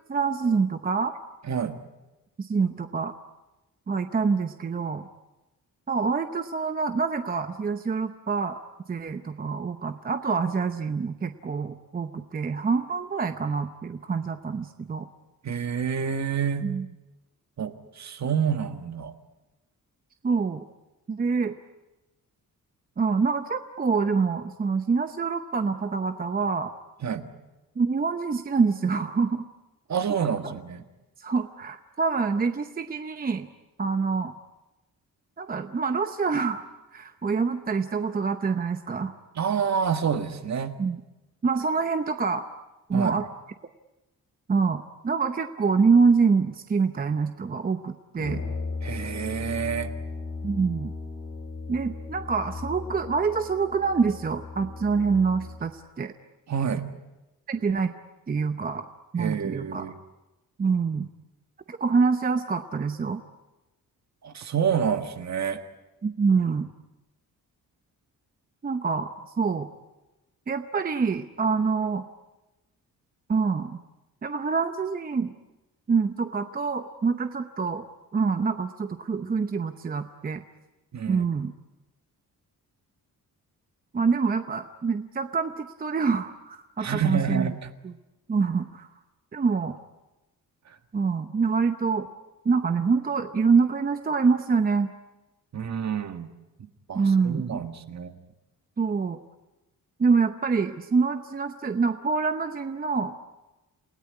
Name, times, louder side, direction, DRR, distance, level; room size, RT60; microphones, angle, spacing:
voice 1, 0.1-1.1 2.4-3.1 3.9-5.1 5.9-8.6 8.9-15.1 16.6-16.9 20.2-20.6 21.1-21.5 23.0-26.7 27.8-29.4 31.2-33.5 33.8-34.3 35.4-36.6 36.9-39.1 40.8-41.0 41.4-42.4 42.9-43.3 44.5-48.4 50.4-50.9 51.7-56.1 57.5-57.9 58.3-58.8 59.1-59.9 60.6-61.1 61.7-63.2 66.0-66.7 68.6-69.1 69.4-69.7 70.5-72.0 73.3-73.8 74.2-75.3 75.9-77.8 78.1-80.4 81.1-81.5 83.9-87.5 87.8-87.9 88.3-88.9 89.3-89.8 90.9-92.1 92.4-94.9 96.9-97.6 98.8-99.2 100.0-103.1, right 5 dB, 25° right, 8 dB, 0.8 m, -26 dB
voice 2, 1.4-1.8 15.4-16.7 17.6-19.1 27.0-27.3 29.9-30.8 39.3-40.8 42.9-43.2 48.8-49.9 56.5-56.8 59.2-59.9 64.2-65.6 80.9-81.3 86.8-87.7 95.5-96.3 96.9-98.1, right 7 dB, 50° right, 8 dB, 1.7 m, -28 dB
Brass instrument, 48.2-55.6, left 4 dB, 80° left, 4.2 m, -36 dB
28.5 x 18.0 x 9.7 m, 1.0 s
wide cardioid pair, 165°, 34 cm